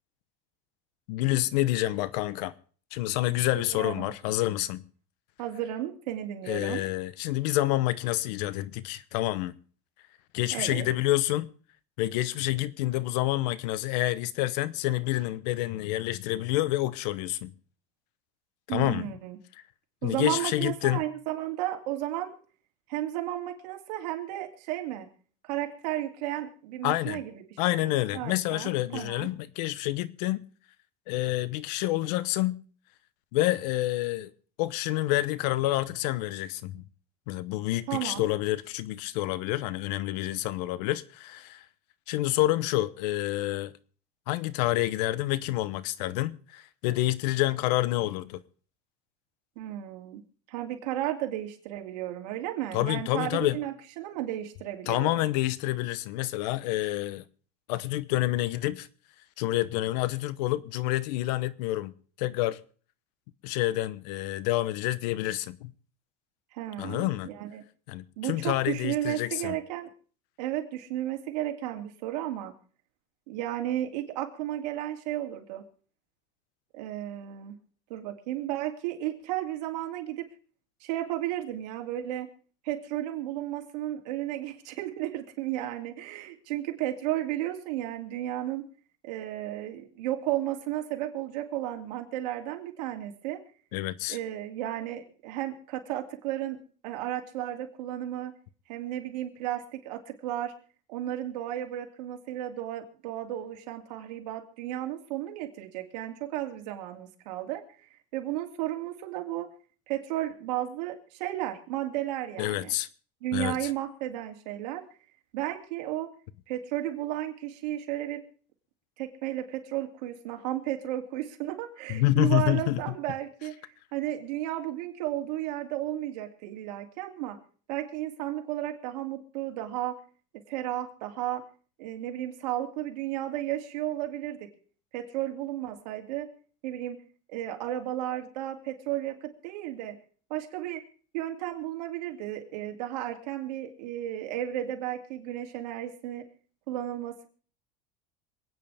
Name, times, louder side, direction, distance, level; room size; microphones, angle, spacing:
voice 1, 1.1-2.5 2.9-4.8 6.5-9.5 10.3-11.5 12.0-17.5 18.7-19.1 20.0-21.0 26.8-27.2 27.6-30.4 31.1-32.5 33.3-34.3 34.6-36.8 37.3-41.6 42.1-43.7 44.3-48.4 52.7-53.6 54.9-57.2 57.7-58.9 59.4-62.6 63.4-65.7 66.8-67.3 67.9-69.6 93.7-94.2 112.4-112.9 113.3-113.7 121.9-122.8, left 16 dB, 75° left, 0.9 m, -28 dB
voice 2, 3.5-4.1 5.4-6.8 10.5-10.9 18.7-19.4 20.0-22.3 22.9-25.1 25.4-29.3 37.9-38.2 49.6-50.2 50.5-55.3 66.5-67.6 68.2-69.9 70.4-72.5 73.3-75.6 76.7-77.6 77.9-80.3 80.8-82.3 82.6-88.6 89.0-93.4 94.1-96.6 96.8-98.3 98.7-100.5 100.9-109.5 109.9-112.7 113.2-114.8 115.3-116.1 116.5-118.2 119.0-123.5 123.9-127.4 127.7-130.0 130.3-131.4 131.8-134.5 134.9-136.3 136.6-137.0 137.3-140.0 140.3-140.8 141.1-146.3 146.7-147.3, right 13 dB, 85° right, 2.8 m, -33 dB
27.5 x 9.4 x 3.5 m
supercardioid pair, 140°, 21 cm